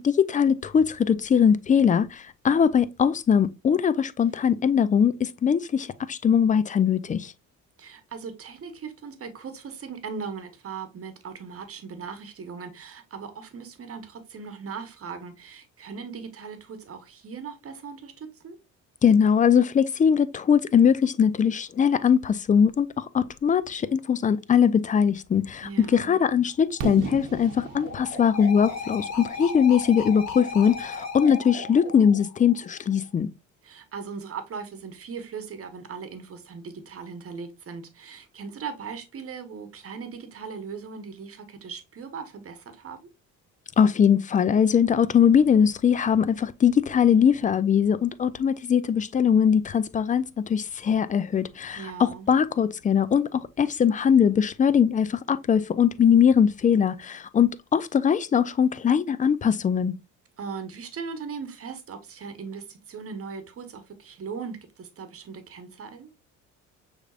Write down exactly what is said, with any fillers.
Digitale Tools reduzieren Fehler, aber bei Ausnahmen oder aber spontanen Änderungen ist menschliche Abstimmung weiter nötig. Also Technik hilft uns bei kurzfristigen Änderungen, etwa mit automatischen Benachrichtigungen, aber oft müssen wir dann trotzdem noch nachfragen. Können digitale Tools auch hier noch besser unterstützen? Genau, also flexible Tools ermöglichen natürlich schnelle Anpassungen und auch automatische Infos an alle Beteiligten. Und Ja. gerade an Schnittstellen helfen einfach anpassbare Workflows und regelmäßige Überprüfungen, um natürlich Lücken im System zu schließen. Also unsere Abläufe sind viel flüssiger, wenn alle Infos dann digital hinterlegt sind. Kennst du da Beispiele, wo kleine digitale Lösungen die Lieferkette spürbar verbessert haben? Auf jeden Fall. Also in der Automobilindustrie haben einfach digitale Lieferavise und automatisierte Bestellungen die Transparenz natürlich sehr erhöht. Auch Ja. Barcode-Scanner und auch Apps im Handel beschleunigen einfach Abläufe und minimieren Fehler. Und oft reichen auch schon kleine Anpassungen. Und wie stellen Unternehmen fest, ob sich eine Investition in neue Tools auch wirklich lohnt? Gibt es da bestimmte Kennzahlen?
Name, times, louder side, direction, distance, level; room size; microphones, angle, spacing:
voice 1, 0.0-7.3 19.0-33.3 43.8-60.0, left 7 dB, 25° left, 0.4 m, -21 dB
voice 2, 7.8-18.6 25.6-26.2 33.6-43.0 51.8-52.3 60.4-66.2, right 5 dB, 45° right, 1.1 m, -39 dB
sound 1, 26.7-33.1, left 5 dB, 50° left, 2.2 m, -37 dB
Fireworks, 26.8-30.7, right 7 dB, 85° right, 0.9 m, -37 dB
6.2 x 3.4 x 2.4 m
cardioid pair, 95°, 31 cm